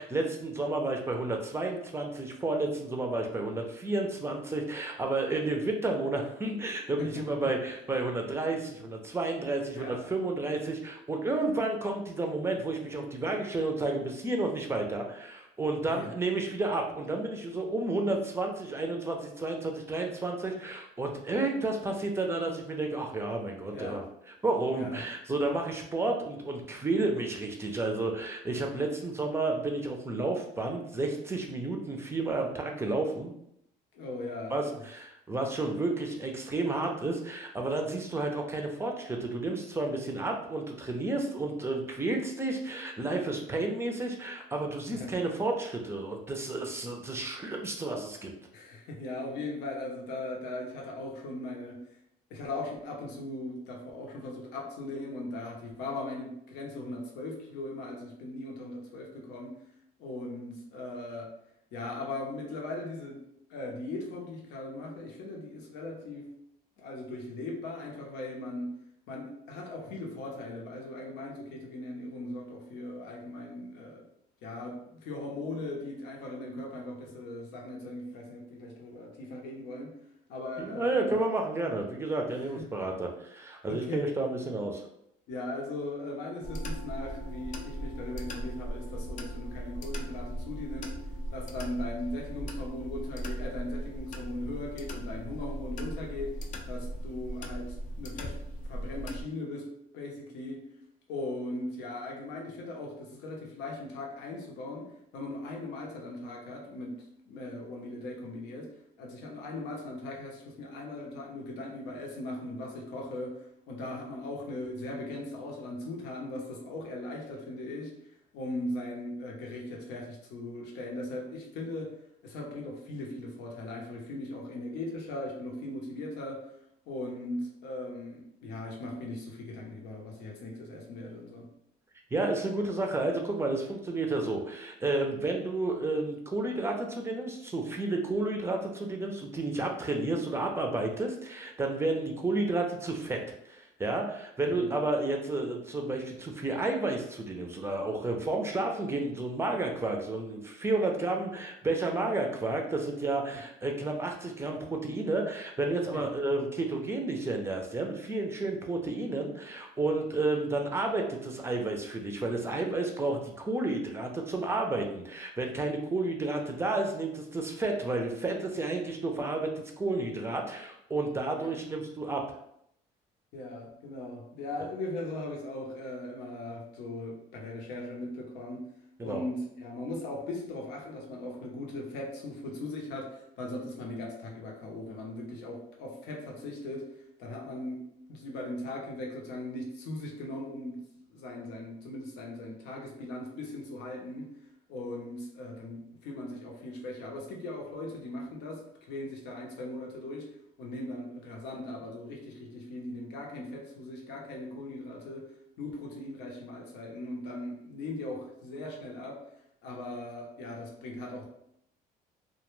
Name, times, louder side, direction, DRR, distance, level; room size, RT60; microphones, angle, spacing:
voice 1, 0.0-24.0 24.4-33.3 34.5-48.3 80.6-84.8 132.1-143.2 143.5-169.5 169.8-172.2 179.0-179.2, right 2 dB, 15° right, 2 dB, 0.4 m, -31 dB
voice 2, 7.0-7.5 9.7-10.1 15.8-16.1 23.7-24.0 24.7-25.0 33.9-34.8 35.6-35.7 44.9-45.1 48.5-51.8 52.3-59.6 60.0-61.3 61.7-63.2 63.5-66.3 66.8-68.7 69.1-74.0 74.4-79.9 80.3-81.2 82.4-82.7 83.7-84.1 85.3-91.0 91.3-96.4 96.7-98.3 98.7-100.6 101.1-104.9 105.1-107.0 107.2-117.9 118.3-121.9 122.2-126.5 126.9-131.5 144.6-144.7 155.9-156.0 171.4-171.5 173.3-178.7 179.0-186.9 187.2-187.8 188.1-190.8 191.1-194.3 194.7-200.3 200.6-205.3 205.6-209.2 209.6-211.2, left 2 dB, 85° left, -1 dB, 0.7 m, -39 dB
sound 1, 86.4-99.2, equal, 50° left, 0.4 m, -38 dB
2.2 x 2.2 x 3.0 m, 0.74 s
cardioid pair, 110°, 17 cm